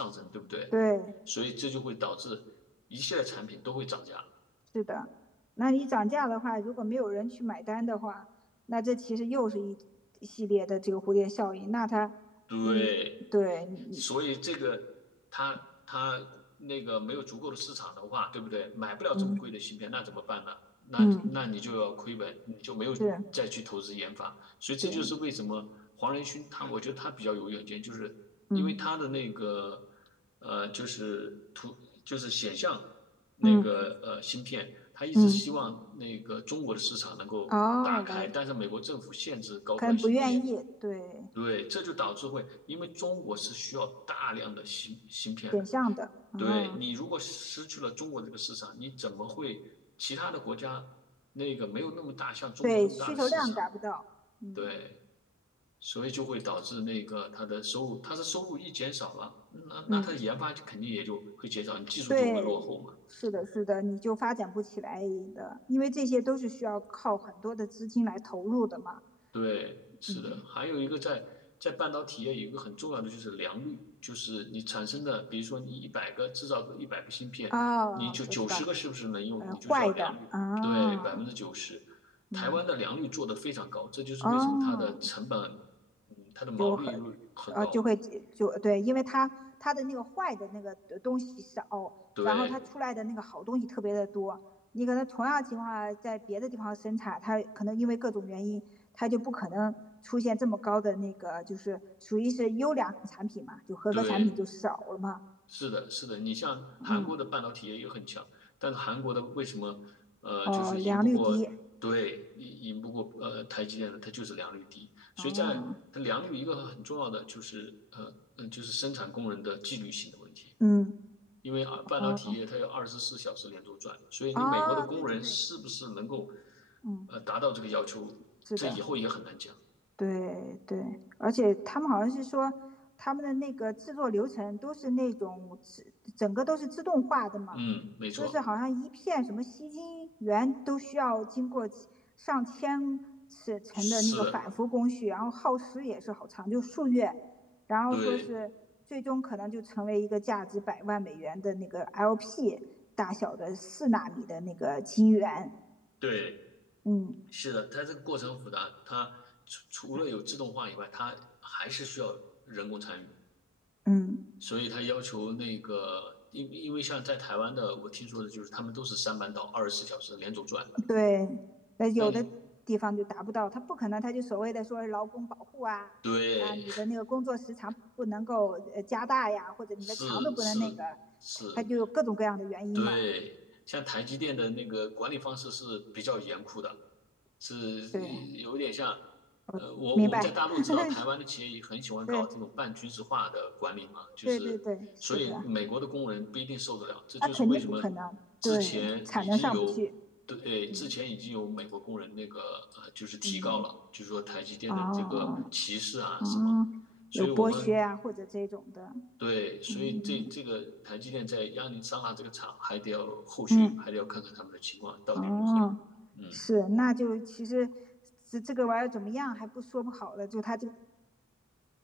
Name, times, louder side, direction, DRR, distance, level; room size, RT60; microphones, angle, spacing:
voice 1, 0.0-0.7 1.3-2.4 2.9-4.2 12.5-13.1 13.9-14.9 15.3-23.0 23.3-25.7 26.0-28.1 28.5-29.8 30.4-32.8 33.4-37.5 37.8-40.4 41.3-45.6 46.4-49.6 50.0-50.8 51.3-53.6 54.5-55.0 55.8-62.9 69.3-71.3 71.6-77.5 77.9-80.2 80.6-81.8 82.3-85.6 86.2-87.8 92.2-92.6 103.9-104.3 105.5-109.8 110.2-111.4 111.8-115.6 115.9-120.5 121.4-126.6 127.1-128.2 128.6-129.6 137.5-138.4 143.7-144.4 147.9-148.3 156.0-156.4 157.3-159.2 159.5-162.2 162.5-163.1 164.4-170.7 172.0-172.2 176.0-176.9 179.8-180.8 181.2-181.6 182.7-183.3 183.7-186.8 187.4-189.0 189.6-194.6 195.0-197.8 198.4-199.8 200.3-206.5 207.1-207.7 209.2-215.6 216.1-216.4, left 4 dB, 80° left, 6 dB, 1.6 m, -36 dB
voice 2, 0.7-1.1 4.7-5.1 5.6-8.2 8.7-9.8 10.2-12.1 12.6-12.9 13.3-14.0 19.1-19.4 21.0-21.3 23.0-23.2 24.8-25.1 28.5-28.7 33.4-33.7 35.1-35.4 37.5-38.3 39.8-41.3 45.5-46.1 46.3-46.8 52.6-54.0 54.4-54.6 59.9-60.1 62.1-62.6 63.2-69.0 70.1-70.4 77.5-78.6 79.4-81.1 82.3-82.6 84.2-84.9 86.6-87.0 87.5-89.3 89.6-91.9 92.2-94.4 94.7-98.6 99.0-99.7 100.0-105.2 106.8-107.1 110.5-111.5 115.2-115.7 120.6-120.9 122.0-122.3 124.4-125.3 126.8-127.1 128.5-128.8 130.0-132.5 133.0-135.8 136.2-137.6 138.2-141.7 142.2-143.0 143.3-147.1 147.7-148.5 148.9-152.6 153.0-155.5 156.8-157.2 163.9-164.2 170.9-171.4 171.8-172.2 172.7-175.3 175.5-175.9 176.4-180.9 181.6-183.0 187.9-188.2 190.0-190.3 190.6-190.9 192.1-192.3 194.3-195.4 197.2-198.1 198.4-199.9 200.7-200.8 203.2-203.6 204.7-205.4 206.2-206.7 207.1-209.0 209.7-210.2 213.5-213.7 215.2-215.8 216.3-217.7 218.3-220.7, equal, 5° left, 8 dB, 0.8 m, -31 dB
27.0 x 13.0 x 9.3 m, 1.1 s
head